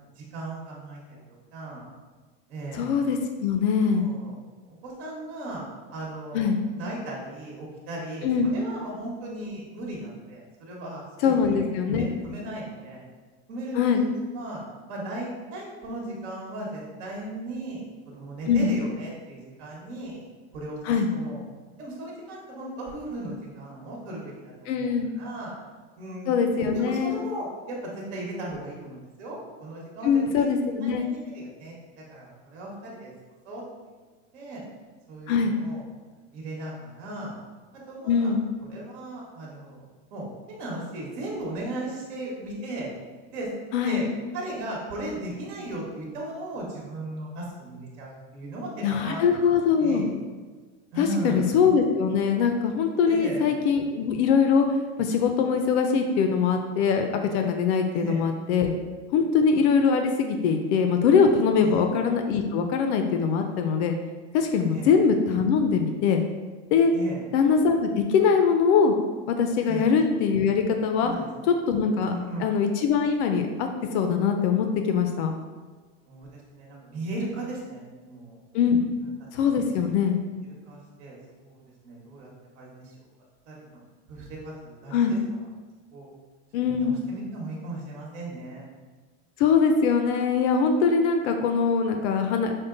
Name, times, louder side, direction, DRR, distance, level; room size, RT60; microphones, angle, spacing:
voice 1, 0.2-1.2 1.5-1.8 2.5-2.9 3.9-4.4 4.8-5.6 5.9-11.5 11.9-13.0 13.5-13.8 14.3-14.6 14.9-20.2 20.5-21.4 21.8-25.5 26.0-33.1 33.4-33.6 34.3-34.6 35.1-35.8 36.3-37.3 37.9-38.3 38.7-39.8 40.1-42.9 43.3-43.5 43.8-44.1 44.3-49.5 49.8-50.1 50.9-51.5 53.1-53.5 57.9-58.2 61.6-61.8 64.7-64.9 66.9-67.2 69.7-69.9 71.0-71.3 72.0-72.5 76.1-78.4 79.0-79.1 79.4-79.6 80.7-81.2 81.4-82.3 82.5-82.9 83.5-83.6 84.1-85.2 85.9-86.1 86.6-88.6, right 1 dB, 85° right, -3 dB, 1.2 m, -36 dB
voice 2, 2.7-4.1 6.3-6.6 8.2-8.5 11.2-12.1 13.7-14.0 18.5-18.7 20.8-21.1 24.7-25.1 26.3-27.2 30.0-31.1 35.3-35.5 38.1-38.4 43.7-44.0 48.8-50.1 51.0-54.7 55.0-58.7 59.1-63.9 64.3-66.2 66.7-66.9 67.3-68.9 69.3-71.1 71.5-72.1 72.4-75.3 78.5-78.8 79.3-80.2 84.9-85.2 86.5-87.0 89.4-92.5, left 6 dB, 75° left, 5 dB, 0.5 m, -22 dB
5.3 x 2.2 x 3.7 m, 1.4 s
supercardioid pair, 155°, 34 cm